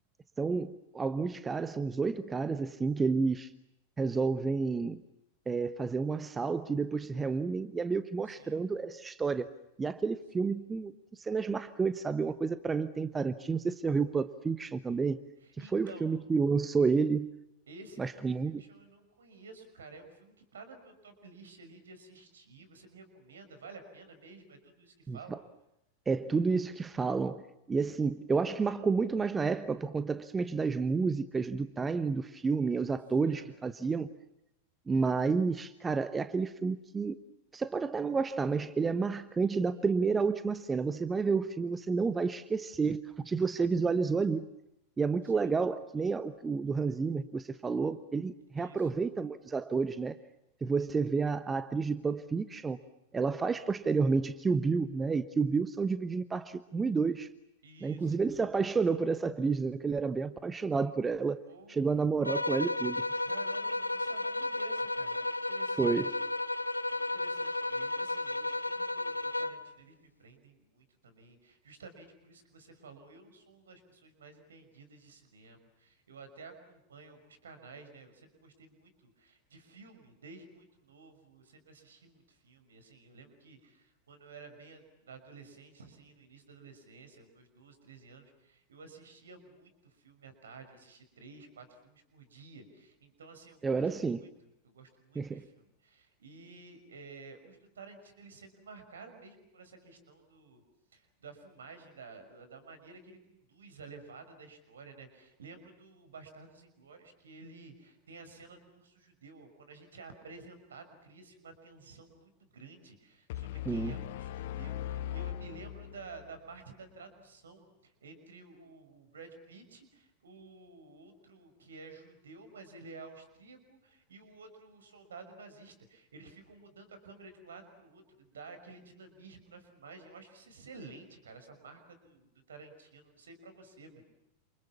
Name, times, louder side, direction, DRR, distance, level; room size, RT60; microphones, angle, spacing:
voice 1, 0.4-3.5 4.0-5.0 5.5-9.5 9.8-15.2 15.6-17.3 18.0-18.6 25.1-25.2 26.1-27.4 27.7-34.1 34.9-37.2 37.5-44.5 45.0-50.2 50.6-52.8 53.1-57.3 57.8-61.4 61.7-63.0 65.8-66.2 93.6-94.2 95.1-95.5 113.6-113.9, right 4 dB, 15° right, 13 dB, 1.1 m, -30 dB
voice 2, 8.2-8.5 15.4-16.2 17.7-25.4 33.2-33.5 45.3-45.5 48.6-48.9 57.6-58.2 61.5-62.0 63.2-66.0 66.9-94.3 94.6-100.6 100.9-134.0, right 4 dB, 65° right, 8 dB, 6.0 m, -52 dB
sound 1, 62.2-69.7, left 2 dB, 85° left, 1.0 m, -33 dB
sound 2, 113.3-116.4, left 11 dB, 55° left, 1.4 m, -39 dB
28.5 x 28.5 x 7.3 m, 0.85 s
figure-of-eight pair, 90°, 0 cm